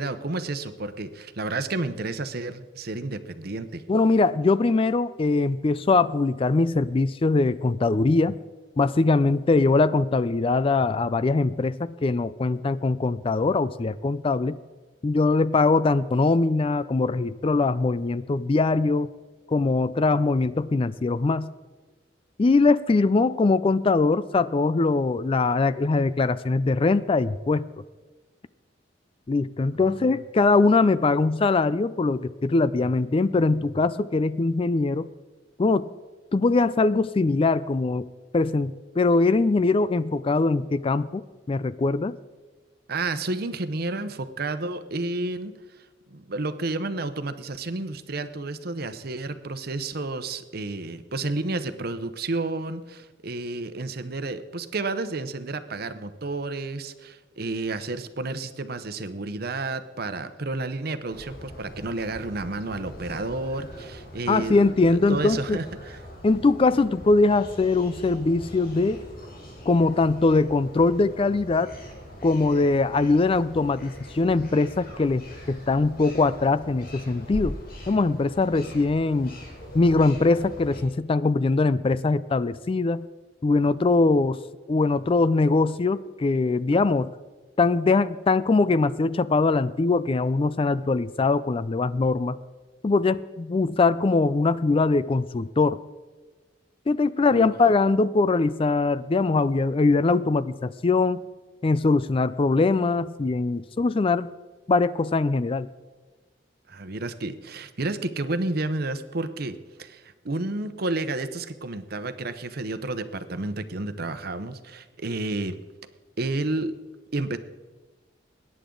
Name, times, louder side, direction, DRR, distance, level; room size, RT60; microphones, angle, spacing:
voice 1, 0.0-3.8 29.8-30.2 42.9-45.9 46.1-64.6 64.9-66.0 97.3-97.5 106.7-115.5 116.2-116.7 117.1-117.4, right 2 dB, 60° right, 11 dB, 0.9 m, -31 dB
voice 2, 3.9-8.4 8.8-14.6 15.0-19.1 19.5-21.5 22.4-27.7 29.3-35.1 35.6-35.9 36.3-38.1 38.3-41.2 41.5-42.2 64.3-65.6 66.2-69.0 69.7-71.7 72.2-77.6 77.9-79.3 79.7-83.1 83.4-84.4 84.7-87.1 87.6-92.4 92.8-95.8 96.9-101.2 101.6-104.3 104.7-105.7, left 3 dB, 30° left, 16 dB, 0.4 m, -22 dB
sound 1, 61.1-80.8, equal, 60° left, 3.7 m, -42 dB
22.0 x 10.0 x 3.9 m, 1.3 s
head